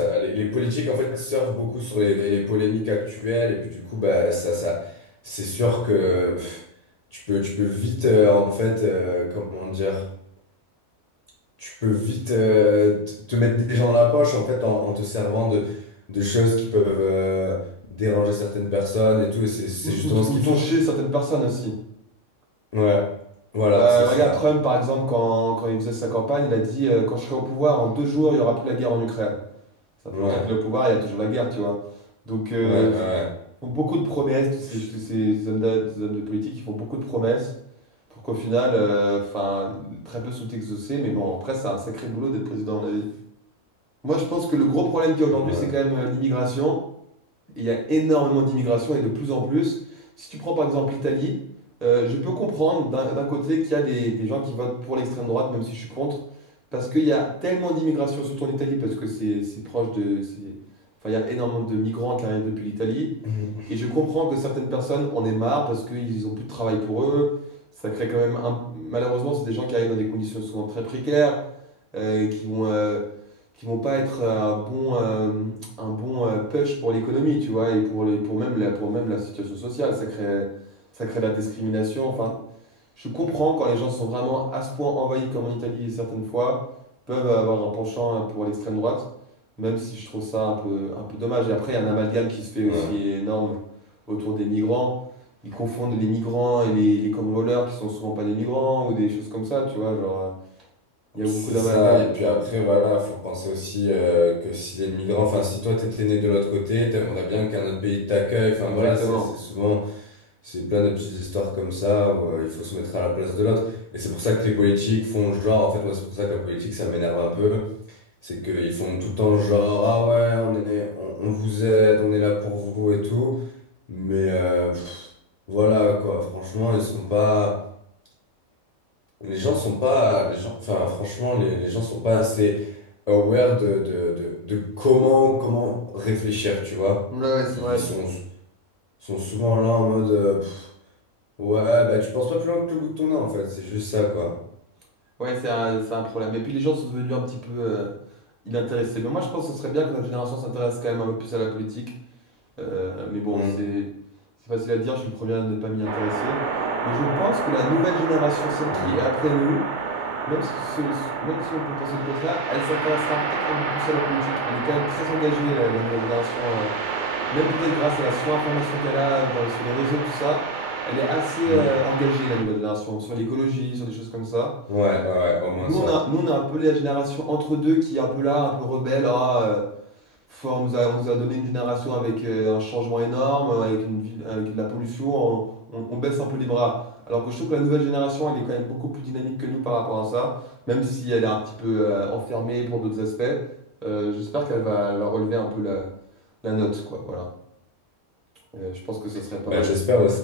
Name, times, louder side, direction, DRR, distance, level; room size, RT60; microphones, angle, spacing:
voice 1, 0.0-5.0 5.2-6.6 7.1-10.1 11.6-15.8 16.1-20.7 22.7-23.1 23.5-24.4 30.1-30.4 32.6-33.3 45.3-45.7 63.2-63.7 92.7-92.9 101.5-110.0 110.4-117.7 118.2-123.4 123.9-125.1 125.5-127.6 129.2-132.7 133.1-137.1 137.5-138.2 139.0-140.7 141.4-144.4 153.3-153.6 158.7-158.9 171.5-171.7 174.7-176.0 199.5-200.2, left 3 dB, 65° left, -2 dB, 0.4 m, -22 dB
voice 2, 19.8-21.7 23.7-29.4 30.0-31.8 32.3-32.9 33.6-37.5 38.2-43.0 44.0-46.8 47.6-49.7 50.2-51.3 51.8-56.2 56.7-60.6 61.0-63.1 63.7-67.3 67.8-71.4 71.9-73.0 73.6-80.5 81.0-82.4 83.0-86.6 87.1-89.0 89.6-93.6 94.1-94.9 95.4-100.3 101.1-102.3 108.7-109.3 137.1-137.9 145.2-147.9 148.4-151.9 152.6-153.9 154.5-156.4 156.8-159.6 160.3-166.7 167.3-170.4 170.9-174.5 175.6-179.7 180.3-185.4 185.7-186.7 187.1-190.4 190.7-193.4 193.8-195.9 196.4-197.3 198.5-199.7, right 1 dB, ahead, -2 dB, 0.8 m, -24 dB
sound 1, 155.8-172.4, right 5 dB, 85° right, 0.4 m, -28 dB
4.1 x 2.2 x 4.6 m, 0.73 s
omnidirectional pair, 1.4 m